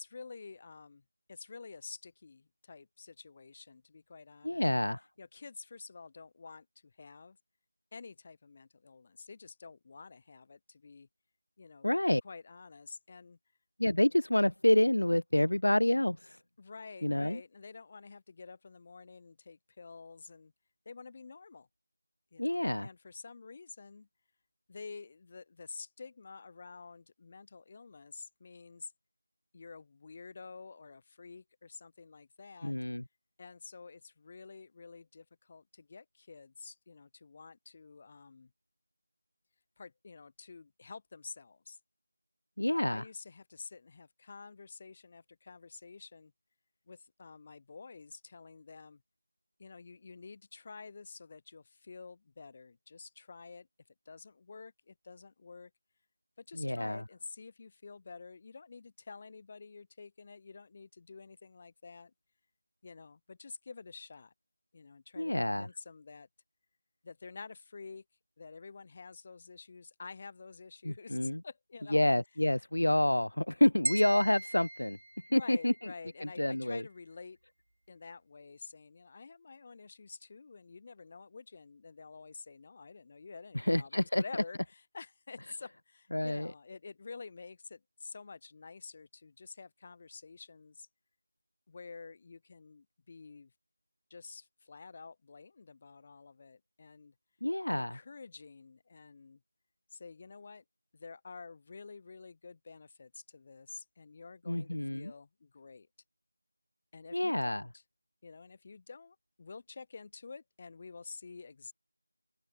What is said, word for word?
It's really, um, it's really a sticky type situation, to be quite honest. Yeah. You know, kids, first of all, don't want to have any type of mental illness. They just don't wanna have it, to be, you know, Right. quite honest, and Yeah, they just wanna fit in with everybody else, you Right, know? right, and they don't wanna have to get up in the morning and take pills, and they wanna be normal, you know, and Yeah. and for some reason, they the the stigma around mental illness means you're a weirdo or a freak or something like that, Mhm. and so it's really, really difficult to get kids, you know, to want to, um part you know, to help themselves. You know, I Yeah. used to have to sit and have conversation after conversation with, um, my boys telling them, you know, "You you need to try this so that you'll feel better. Just try it. If it doesn't work, it doesn't work, but just try it Yeah. and see if you feel better. You don't need to tell anybody you're taking it. You don't need to do anything like that, you know, but just give it a shot," you know, and try to Yeah. convince 'em that that they're not a freak, that everyone has those issues. I have those issues, Mhm. you know? Yes, yes, we all we all have something Right, to right, and I I contend try with. to relate in that way saying, you know, "I have my own issues too, and you'd never know it, would you?" And then they'll always say, "No, I didn't know you had any problems," whatever. And so, you Right. know, it it really makes it so much nicer to just have conversations where you can be f just flat out blamed about all of it and and Yeah. encouraging and say, "You know what? There are really, really good benefits to this, and you're going to Mhm. feel great. And if you Yeah. don't, you know, and if you don't, we'll check into it, and we will see ex"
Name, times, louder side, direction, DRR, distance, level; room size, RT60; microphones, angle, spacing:
voice 1, 0.0-4.7 5.2-7.4 7.9-11.1 11.6-11.9 12.2-13.4 16.6-20.5 20.9-21.7 22.3-24.1 24.7-28.9 29.5-32.7 33.4-38.5 39.8-41.8 42.6-46.3 46.9-49.0 49.6-53.7 54.1-55.7 56.4-62.1 62.8-64.3 64.7-66.3 67.0-68.0 68.4-72.1 75.3-77.4 77.9-90.9 91.7-93.5 94.1-97.1 97.7-99.4 99.9-100.6 100.9-105.9 106.9-107.8 108.2-111.7, left 4 dB, 25° left, 3.8 m, -49 dB
voice 2, 4.4-5.0 11.8-12.2 13.8-16.4 17.0-17.4 22.4-22.9 32.6-33.0 42.6-43.0 56.6-57.0 65.2-65.7 70.8-71.4 71.9-75.0 75.3-75.7 76.4-76.8 83.6-84.2 86.1-86.5 97.4-98.0 104.5-105.1 107.1-107.6, left 1 dB, 65° left, 0.6 m, -28 dB
sound 1, 73.9-76.0, right 1 dB, 60° right, 0.9 m, -39 dB
open air
figure-of-eight pair, 170°, 0 cm